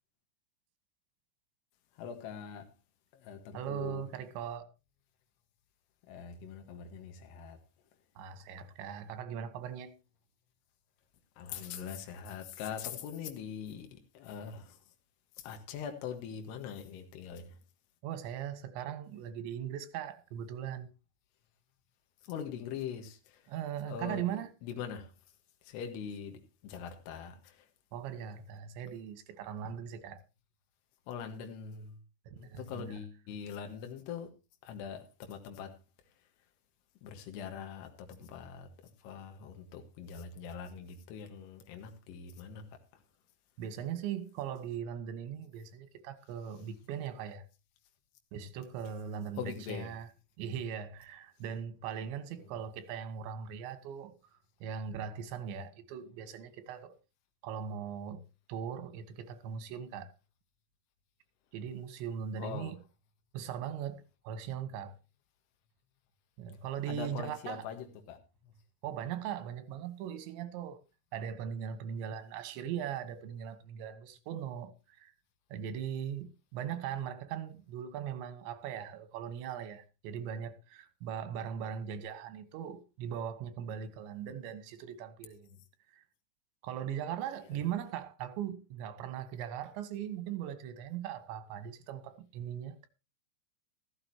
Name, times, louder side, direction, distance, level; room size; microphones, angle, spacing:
voice 1, 2.0-2.7 3.1-4.1 6.1-7.6 11.4-14.8 15.4-17.6 22.2-23.4 23.9-24.3 24.6-25.1 25.6-27.7 31.1-32.0 32.4-34.3 34.6-35.8 37.0-38.7 39.0-42.8 49.4-49.9 62.4-62.7 66.9-68.2, left 7 dB, 75° left, 3.5 m, -42 dB
voice 2, 3.5-4.7 8.2-9.9 18.0-20.9 23.5-24.5 27.9-30.2 32.3-33.0 43.6-47.5 48.3-50.1 50.4-57.0 57.4-58.2 58.5-60.1 61.5-62.8 63.3-65.0 66.4-67.7 68.8-70.8 71.1-75.1 75.5-85.6 85.9-86.0 86.6-92.9, right 9 dB, 85° right, 3.7 m, -39 dB
14.5 x 14.0 x 2.9 m
omnidirectional pair, 5.1 m